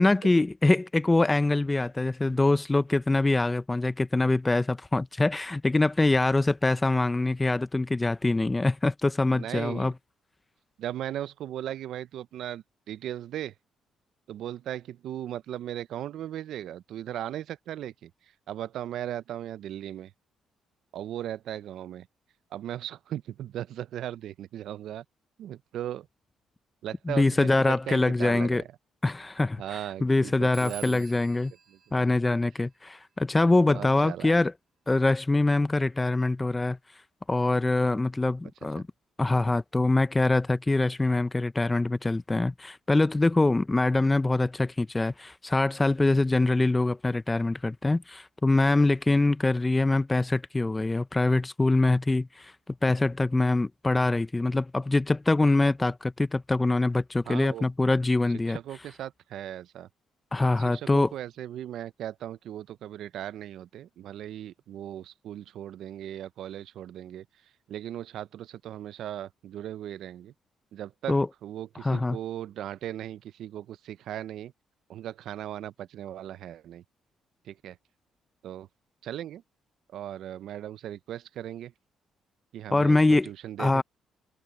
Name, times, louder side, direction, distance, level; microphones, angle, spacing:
voice 1, 0.0-9.9 27.1-28.6 29.0-31.5 31.9-34.5 34.9-36.8 37.3-38.8 39.2-58.6 60.3-61.1 71.1-71.3 71.8-72.2 82.7-83.3 83.6-83.8, left 2 dB, 15° left, 0.6 m, -24 dB
voice 2, 9.3-9.9 10.8-13.5 14.3-18.1 18.5-20.1 20.9-22.1 22.5-25.0 25.4-26.1 26.8-28.6 29.6-31.1 31.7-32.0 33.6-34.3 38.8-38.9 57.3-57.6 58.5-59.9 60.6-67.3 67.7-70.3 70.7-71.2 71.4-74.5 74.9-76.8 77.4-77.8 78.4-78.7 79.0-79.4 79.9-81.7 82.5-83.8, right 11 dB, 75° right, 0.5 m, -37 dB
Telephone, 30.5-33.0, right 7 dB, 50° right, 2.8 m, -48 dB
cardioid pair, 90°, 0 cm